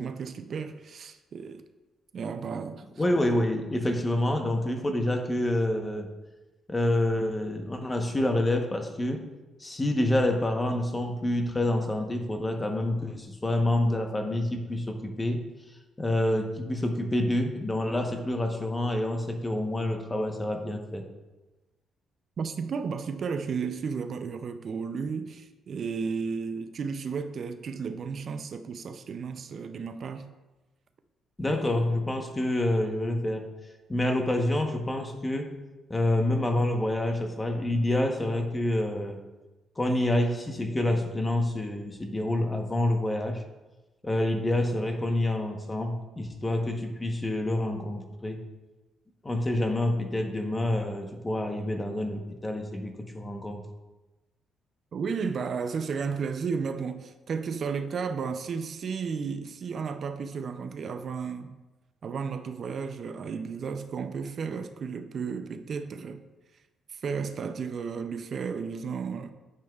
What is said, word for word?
Comment est-ce qu'il perd? Et, et on va... Oui, oui, oui, effectivement. Donc, il faut déjà que euh, euh, on assure la relève parce que si déjà les parents ne sont plus très en santé, il faudrait quand même que ce soit un membre de la famille qui puisse s'occuper, euh, qui puisse s'occuper d'eux. Donc là, c'est plus rassurant et on sait qu'au moins le travail sera bien fait. Bah super, bah super, je suis vraiment heureux pour lui et tu lui souhaites euh, toutes les bonnes chances pour sa soutenance euh, de ma part. D'accord, je pense que euh, je vais le faire. Mais à l'occasion, je pense que euh, même avant le voyage, ça sera, l'idéal serait que euh, qu'on y aille, si c'est que la soutenance se, se déroule avant le voyage, euh, l'idéal serait qu'on y aille ensemble, histoire que tu puisses euh, le rencontrer. On ne sait jamais, peut-être demain, euh, tu pourras arriver dans un hôpital et c'est lui que tu rencontres. Oui, bah, ce serait un plaisir, mais bon, quel que soit le cas, bon, si, si, si on n'a pas pu se rencontrer avant, avant notre voyage à Ibiza, ce qu'on peut faire, ce que je peux peut-être faire, c'est-à-dire euh, lui faire, disons,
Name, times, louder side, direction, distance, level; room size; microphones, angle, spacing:
voice 1, 0.0-1.6 2.1-2.9 22.4-30.3 54.9-61.5 62.0-66.2 66.9-69.3, right 5 dB, 55° right, 0.5 m, -33 dB
voice 2, 3.0-6.1 6.7-9.2 9.6-15.4 16.0-21.0 31.4-33.4 33.9-35.6 35.9-39.2 39.8-43.4 44.0-48.4 49.2-53.6, left 1 dB, 20° left, 1.0 m, -27 dB
9.2 x 7.1 x 2.4 m
cardioid pair, 90°, 0 cm